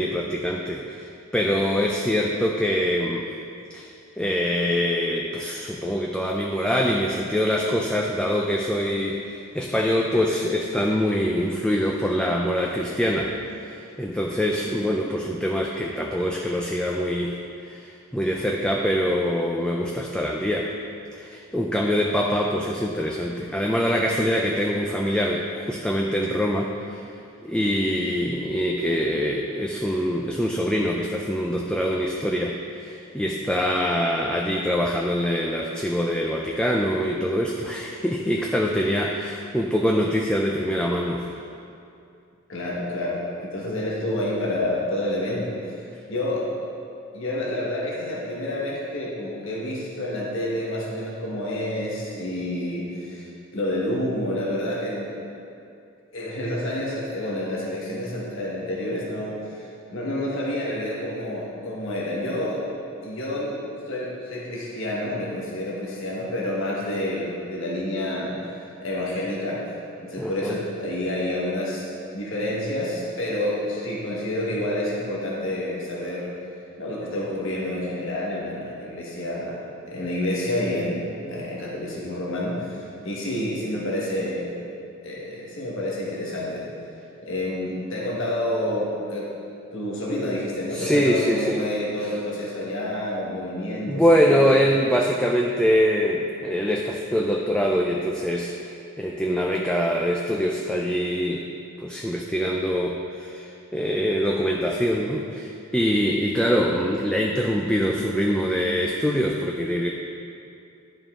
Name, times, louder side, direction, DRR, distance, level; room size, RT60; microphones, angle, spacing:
voice 1, 0.0-3.3 3.7-13.3 13.6-13.7 14.0-17.4 17.6-20.7 21.2-27.0 27.4-41.3 70.2-70.6 90.7-91.6 93.9-98.5 99.0-101.5 101.8-109.9, equal, 5° left, -1 dB, 0.4 m, -24 dB
voice 2, 42.5-46.5 47.1-55.2 56.1-62.6 63.0-63.6 63.9-68.3 68.8-69.6 70.0-76.3 76.8-79.6 79.9-84.5 85.0-86.7 87.2-89.3 89.7-94.5, left 1 dB, 65° left, -5 dB, 1.3 m, -29 dB
11.0 x 5.2 x 3.6 m, 2.6 s
head